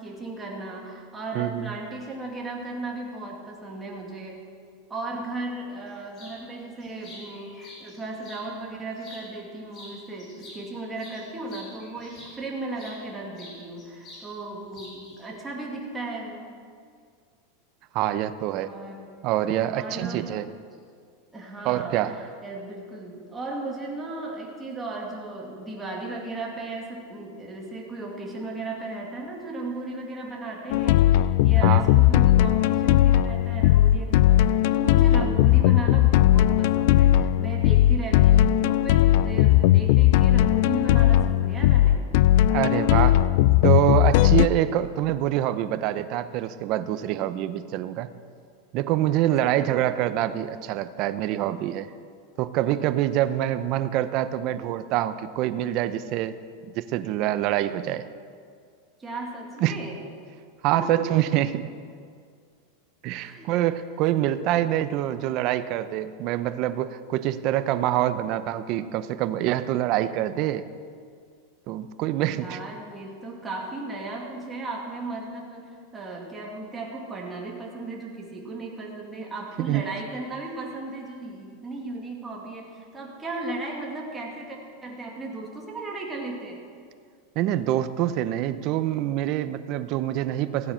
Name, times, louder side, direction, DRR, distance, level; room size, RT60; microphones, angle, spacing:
voice 1, 0.0-4.4 4.9-16.5 18.6-19.2 19.7-20.3 21.3-42.0 49.4-49.8 59.0-60.0 60.8-61.2 63.1-63.8 72.3-86.6, right 2 dB, 15° right, -2 dB, 2.5 m, -36 dB
voice 2, 1.3-1.7 17.9-18.7 19.2-20.5 21.6-22.1 31.6-31.9 42.5-43.2 43.6-48.1 48.7-51.9 52.4-56.4 56.6-58.1 59.6-59.7 60.6-61.7 63.0-70.6 71.7-72.6 79.6-79.8 87.4-90.7, right 13 dB, 45° right, 12 dB, 0.7 m, -25 dB
sound 1, 6.1-6.4 6.8-8.5 8.9-9.5 9.7-13.0 13.4-14.3 14.5-15.2, left 1 dB, 35° left, 4.6 m, -46 dB
sound 2, 30.7-44.5, left 13 dB, 60° left, 0.3 m, -18 dB
15.5 x 9.5 x 7.4 m, 2.1 s
supercardioid pair, 145°, 0 cm